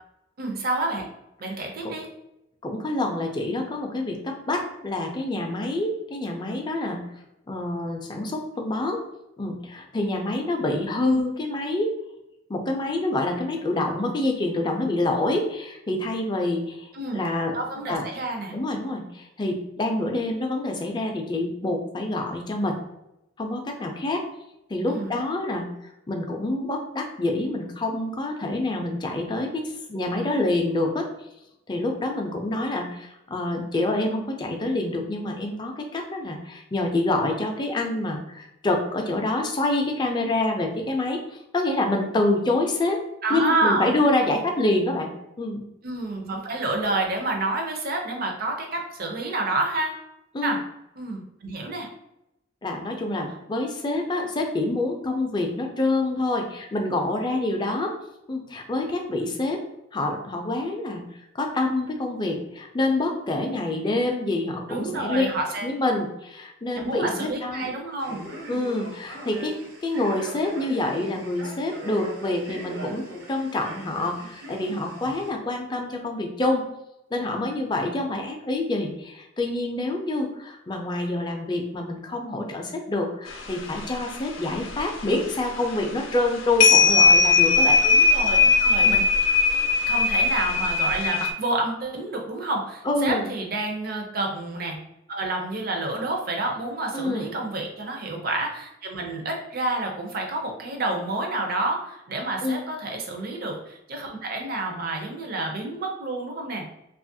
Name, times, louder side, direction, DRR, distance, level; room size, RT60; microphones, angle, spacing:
voice 1, 0.4-1.1 1.4-2.1 11.0-11.2 16.9-17.3 17.5-18.5 24.9-25.2 43.2-44.0 45.8-50.0 50.4-50.6 51.0-51.9 64.7-65.7 66.8-68.3 87.8-89.0 89.9-94.8 95.1-106.6, right 2 dB, 50° right, 2 dB, 0.5 m, -29 dB
voice 2, 1.6-1.9 2.6-7.0 7.5-9.0 9.4-11.9 12.5-16.9 17.1-17.6 17.9-18.0 18.5-22.8 23.4-24.2 24.7-25.7 26.1-31.1 31.7-41.2 41.5-43.0 43.3-45.1 45.4-45.6 50.3-50.6 52.6-57.9 58.3-59.6 59.9-61.0 61.3-65.3 65.6-67.7 68.5-76.7 77.1-87.8 88.8-89.0 92.8-93.3 96.9-97.4 102.4-102.6, left 2 dB, 25° left, 2 dB, 0.4 m, -27 dB
Male speech man speaking, 68.0-75.3, right 1 dB, 80° right, 1.1 m, -40 dB
sound 1, 83.3-84.1 84.4-84.8 85.1-85.3 86.0-86.3 86.6-91.3, left 4 dB, 90° left, 0.4 m, -19 dB
2.8 x 2.4 x 2.6 m, 0.85 s
head